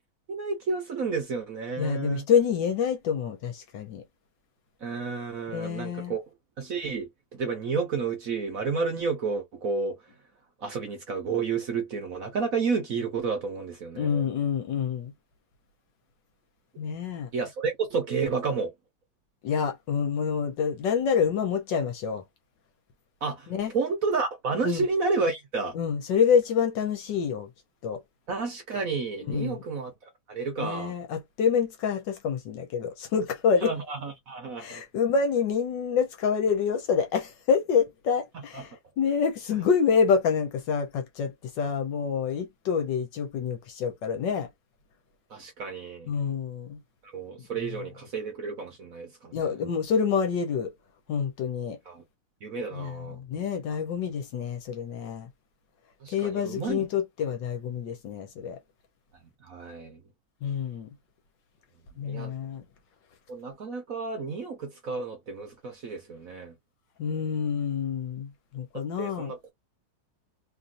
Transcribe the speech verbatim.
いない気はするんですよいや、でもね。人に言えないと思う、確かに。うーん、なんかねこう、私、例えばにおくのうち、丸々におくをこう、遊びに使う、豪遊するっていうのも、なかなか勇気いることだと思うんですよえ。うんね。うんうん。ねいや、それこそ競馬かも。え。いや、うん、もう、だ、なんなら馬持っちゃいましょあ、う。ね。本当だ。馬うん。主になればいいんだ。うん。それが一番楽しいよ、きっと。確かに、2うん。億もあったらなれるか。ねえ、あっという間に使い果たすかもしれないけど、その代わり、馬にみんな使われるよ、それ。絶対。ねえ、なんかすごい名馬かなんかさ、買っちゃってさ、もう一頭でいちおくにおくしちゃうからね。確かに。うん。あの、それ以上に稼いでくれるかもしれないですからね。いや、でもそれもあり得る。本当に。あ、夢だいやな。ー、ねえ、醍醐味ですね、それね。確かに、競馬好き馬に、にとっては醍醐味ですね、それ。はい。うん。いや、ねなかなかにおく使うのって難しいですよね。え。うーん。のかだって、そんなな。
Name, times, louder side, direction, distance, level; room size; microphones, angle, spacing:
voice 1, 0.3-2.2 4.8-6.2 6.6-10.0 10.6-14.3 17.3-18.7 23.2-23.5 23.7-25.8 28.3-29.9 30.3-30.9 33.6-34.8 38.5-38.6 39.5-39.6 45.3-46.2 47.1-49.6 51.9-52.0 52.4-53.2 56.0-56.9 59.4-60.0 61.9-62.3 63.3-66.5 69.0-69.5, right 4 dB, 50° right, 1.2 m, -31 dB
voice 2, 1.8-4.0 5.5-6.1 13.9-15.1 16.8-17.3 19.4-22.2 23.5-23.7 24.6-24.8 25.7-27.5 27.8-28.0 29.3-29.6 30.6-33.7 34.6-44.5 46.1-46.8 47.4-47.5 49.3-50.7 51.1-51.8 52.7-55.3 56.1-58.6 60.4-60.9 62.0-62.6 67.0-69.3, left 6 dB, 70° left, 1.4 m, -27 dB
3.4 x 2.6 x 2.5 m
omnidirectional pair, 2.2 m